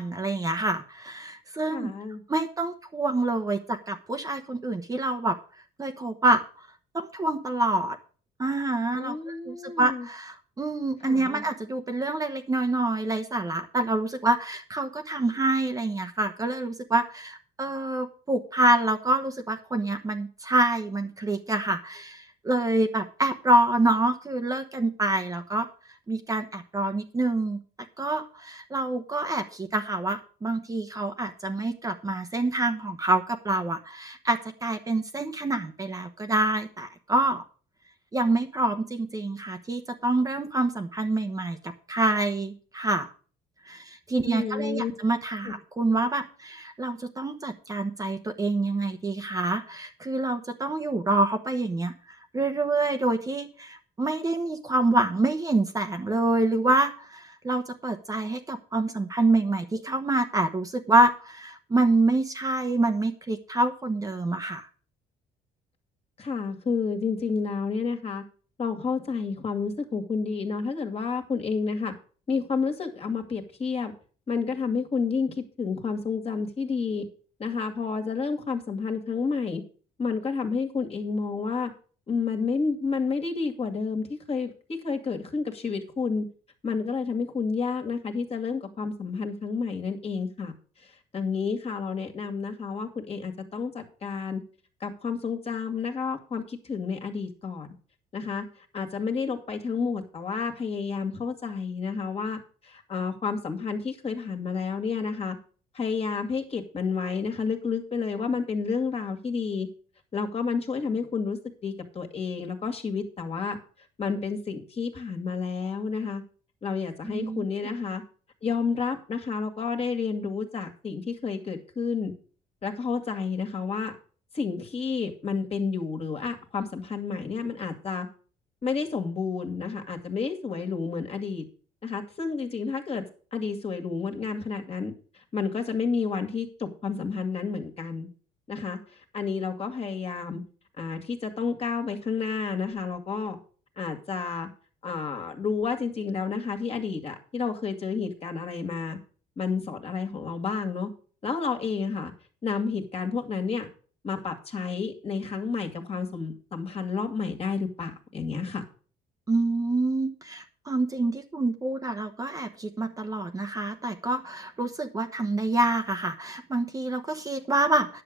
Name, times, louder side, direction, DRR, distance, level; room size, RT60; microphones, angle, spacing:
voice 1, 0.0-1.9 2.3-5.4 5.8-6.4 6.9-8.0 8.4-25.7 26.1-27.6 28.0-37.4 38.1-43.1 43.7-51.9 52.3-64.7 117.0-117.4 159.3-168.0, right 2 dB, 20° right, 6 dB, 1.0 m, -26 dB
voice 2, 1.7-2.2 9.0-10.1 11.0-11.4 44.2-44.9 45.4-45.5 66.2-68.2 68.6-71.9 72.3-73.9 74.3-77.1 77.4-79.6 80.0-81.7 82.1-86.3 86.6-90.5 91.1-94.4 94.8-97.7 98.1-98.5 98.7-105.4 105.7-109.7 110.1-113.6 114.0-116.2 116.6-118.0 118.4-122.1 122.6-124.0 124.3-128.1 128.6-131.4 131.8-133.0 133.3-134.9 135.3-138.1 138.5-138.8 139.1-140.4 140.8-143.4 143.8-144.5 144.8-149.0 149.4-150.9 151.2-152.1 152.4-153.7 154.0-158.6, left 5 dB, 35° left, 6 dB, 2.1 m, -30 dB
10.0 x 6.7 x 6.4 m, 0.40 s
cardioid pair, 110°, 17 cm